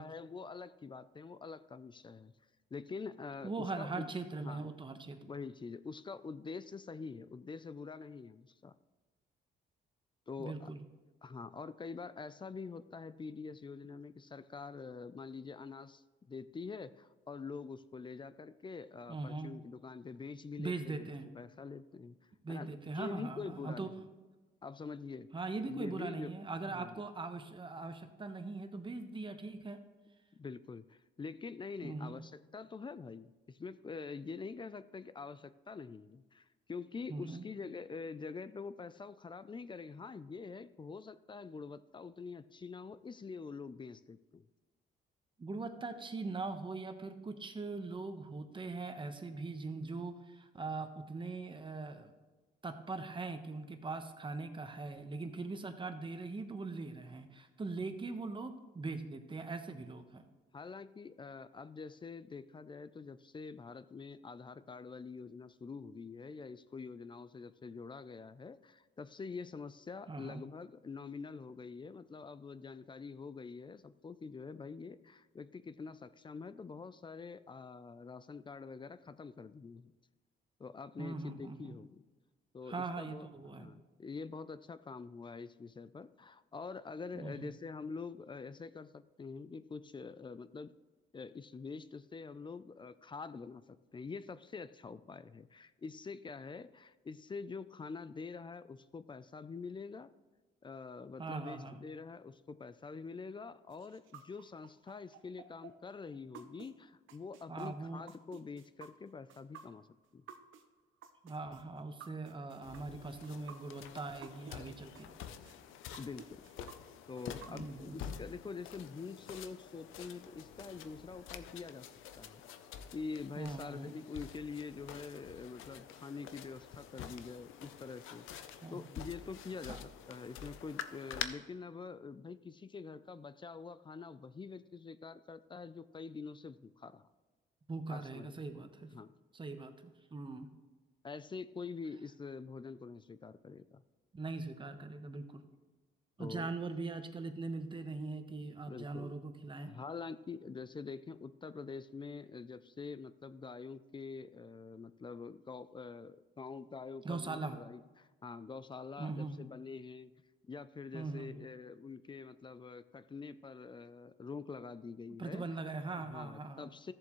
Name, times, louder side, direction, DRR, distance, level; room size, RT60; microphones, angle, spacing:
voice 1, 0.0-2.3 2.7-4.1 4.4-4.7 5.2-8.7 10.3-10.7 11.2-21.0 21.3-23.9 24.6-25.3 25.7-26.3 26.7-27.0 30.3-44.4 60.5-79.9 80.6-82.0 82.5-90.7 91.1-100.1 100.6-109.9 110.1-110.2 116.0-116.4 117.1-121.9 122.2-122.4 122.9-128.3 128.7-137.1 137.9-138.3 138.9-139.1 141.0-143.8 146.2-146.5 148.7-149.1 149.7-160.1 160.4-165.4 166.0-166.9, left 4 dB, 25° left, 14 dB, 0.4 m, -46 dB
voice 2, 3.4-5.2 10.4-10.8 19.1-19.5 20.6-21.3 22.4-23.9 25.3-29.8 31.8-32.2 37.1-37.5 45.4-52.1 52.6-60.3 70.1-70.4 81.0-81.8 82.7-83.7 87.1-87.5 101.2-101.8 107.5-108.0 111.2-115.1 117.5-118.0 123.4-123.9 128.6-128.9 129.6-129.8 137.7-138.9 139.3-140.5 144.1-145.4 146.2-149.7 157.0-157.6 159.0-159.4 160.9-161.5 165.2-166.7, right 3 dB, 25° right, 7 dB, 1.1 m, -41 dB
sound 1, 103.7-114.6 114.9-117.9, right 8 dB, 80° right, 0.9 m, -54 dB
sound 2, 112.6-131.2, left 9 dB, 85° left, 0.6 m, -48 dB
14.0 x 7.1 x 3.1 m, 1.2 s
cardioid pair, 90°, 20 cm